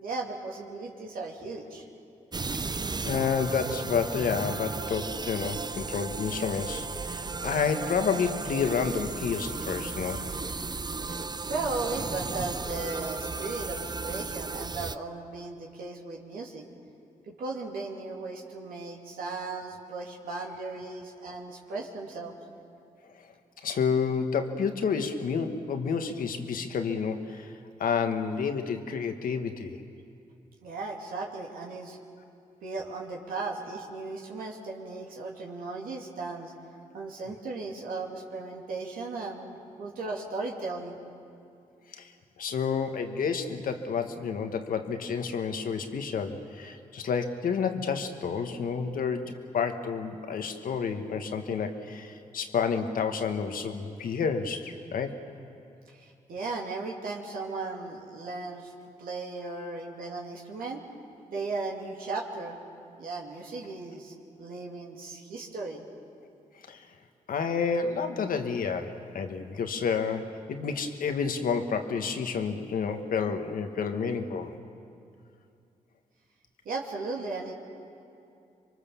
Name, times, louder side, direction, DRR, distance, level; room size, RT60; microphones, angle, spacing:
voice 1, 0.0-1.9 11.5-16.6 17.2-22.3 30.6-32.0 32.6-36.5 36.9-41.0 55.9-58.7 59.0-60.8 61.3-62.6 63.0-65.8 76.6-77.5, right 3 dB, 90° right, -2 dB, 2.7 m, -36 dB
sound 1, 2.3-15.0, right 4 dB, 30° right, 0.7 m, -35 dB
voice 2, 3.0-10.2 23.6-27.5 27.8-29.8 41.9-42.1 42.4-55.2 66.7-66.9 67.3-74.5, left 6 dB, 80° left, 6 dB, 1.6 m, -30 dB
26.0 x 23.5 x 7.2 m, 2.6 s
cardioid pair, 55°, 14 cm